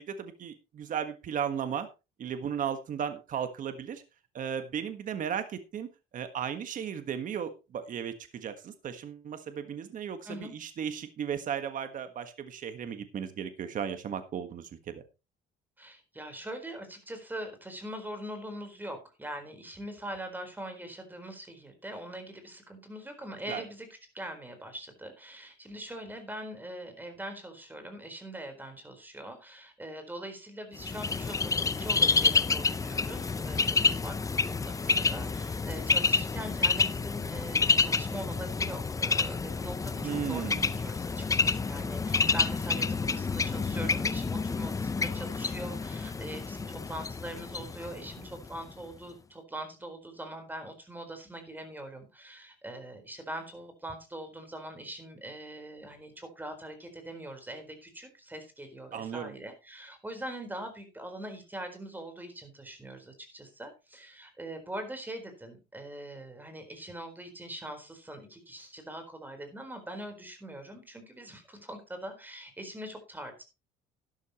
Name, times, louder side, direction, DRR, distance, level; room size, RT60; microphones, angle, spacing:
voice 1, 0.0-1.9 2.2-4.0 4.3-5.9 6.1-15.0 23.5-23.6 40.0-40.7 58.9-59.3, right 8 dB, 50° right, 9 dB, 1.5 m, -35 dB
voice 2, 15.8-23.9 24.1-73.4, right 1 dB, 10° right, 6 dB, 4.2 m, -42 dB
Bird, 30.8-48.6, left 4 dB, 20° left, 0.6 m, -29 dB
12.0 x 12.0 x 3.0 m, 0.28 s
cardioid pair, 110°, 17 cm